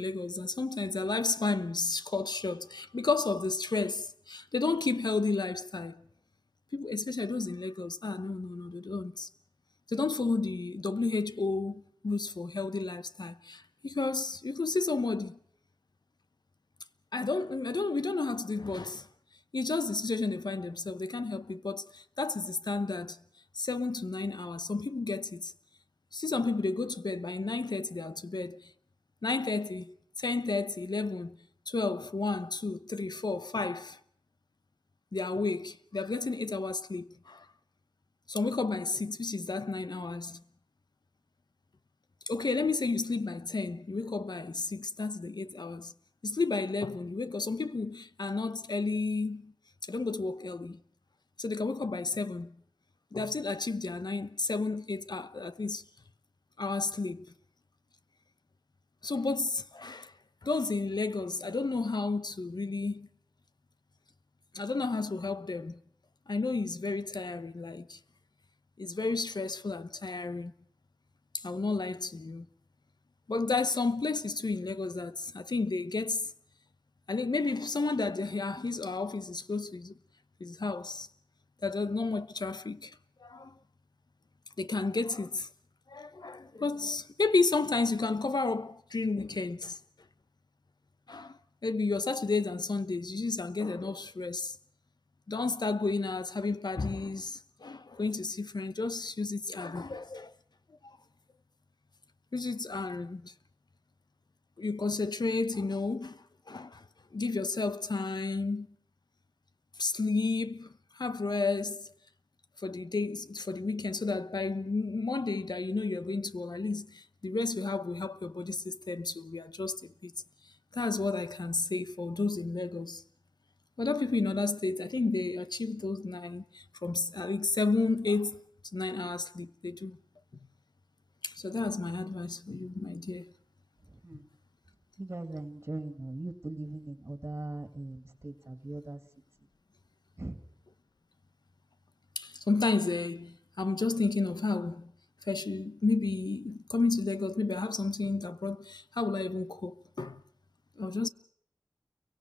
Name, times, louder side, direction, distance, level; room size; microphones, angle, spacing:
voice 1, 0.0-6.0 6.7-9.3 9.9-15.4 17.1-19.1 19.5-23.2 23.5-25.5 26.1-28.7 29.2-31.4 31.7-34.0 35.1-37.5 38.3-40.4 42.3-45.9 46.2-49.5 49.9-50.8 51.4-52.5 53.1-55.8 56.6-57.3 59.0-60.1 60.4-63.1 64.5-65.8 66.3-68.0 68.8-70.5 71.3-72.5 73.3-76.3 77.1-79.9 80.4-81.1 81.6-83.6 84.6-85.5 85.9-89.8 91.1-94.6 95.3-100.3 100.8-101.0 102.3-103.3 104.6-106.9 107.1-108.7 109.8-111.9 112.6-120.1 120.7-123.0 123.8-128.4 128.7-130.0 131.2-133.3 134.1-134.2 142.2-144.9 145.2-150.2 150.8-151.1, left 3 dB, 70° left, 0.9 m, -32 dB
voice 2, 135.0-139.0 140.2-140.4, right 2 dB, 35° right, 2.3 m, -40 dB
30.0 x 23.5 x 4.7 m
wide cardioid pair, 60°, 7 cm